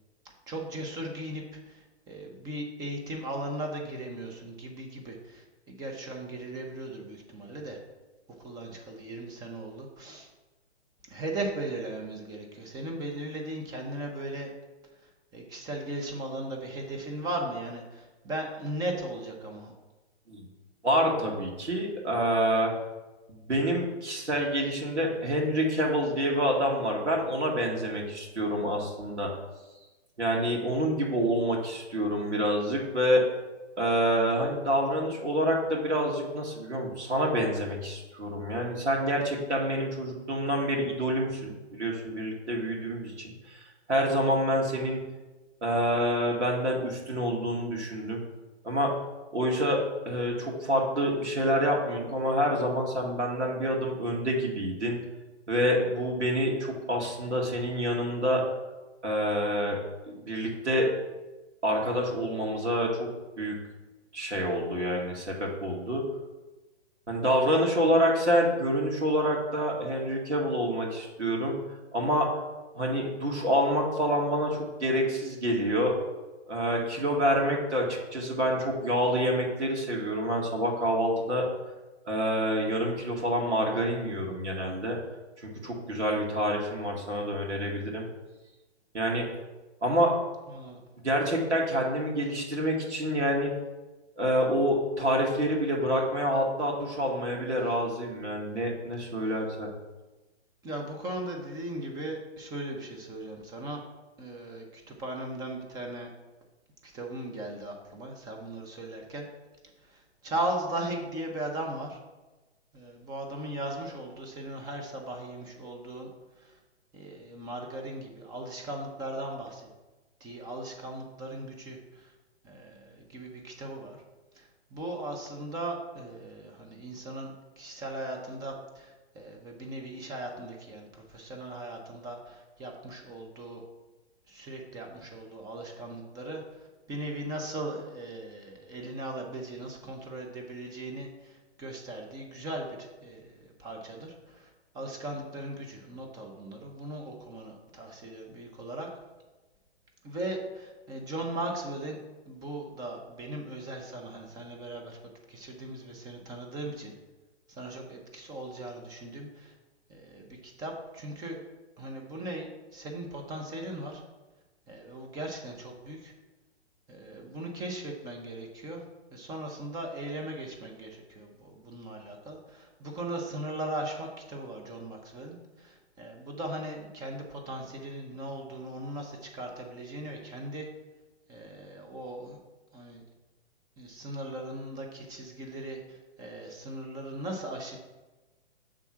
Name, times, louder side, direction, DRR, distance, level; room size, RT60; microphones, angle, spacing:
voice 1, 0.5-7.8 8.3-10.3 11.1-14.5 15.0-19.7 90.5-90.8 100.6-103.8 104.2-106.1 106.8-109.3 109.8-112.0 112.7-116.1 116.4-116.5 116.9-119.7 120.2-122.1 122.4-124.0 124.3-133.6 134.3-144.5 144.7-148.9 150.0-152.0 152.3-155.0 155.3-156.9 157.5-159.5 159.9-161.4 161.8-164.0 164.7-166.1 166.9-168.8 169.1-180.7 181.3-182.4 182.7-183.0 183.8-187.8, right 1 dB, 10° right, 1 dB, 0.7 m, -38 dB
voice 2, 20.8-22.7 23.3-29.3 30.2-33.2 33.8-45.0 45.6-48.2 48.6-48.9 49.3-49.8 50.1-55.0 55.5-58.4 59.0-59.8 60.1-60.9 61.6-63.1 63.4-63.6 64.1-66.0 67.1-71.6 71.9-72.3 72.7-75.9 76.5-81.4 82.0-85.0 85.4-88.1 88.9-89.2 89.8-90.2 91.0-93.5 94.2-99.7, equal, 85° right, -2 dB, 2.1 m, -27 dB
7.0 x 3.7 x 5.7 m, 1.1 s
figure-of-eight pair, 130°, 34 cm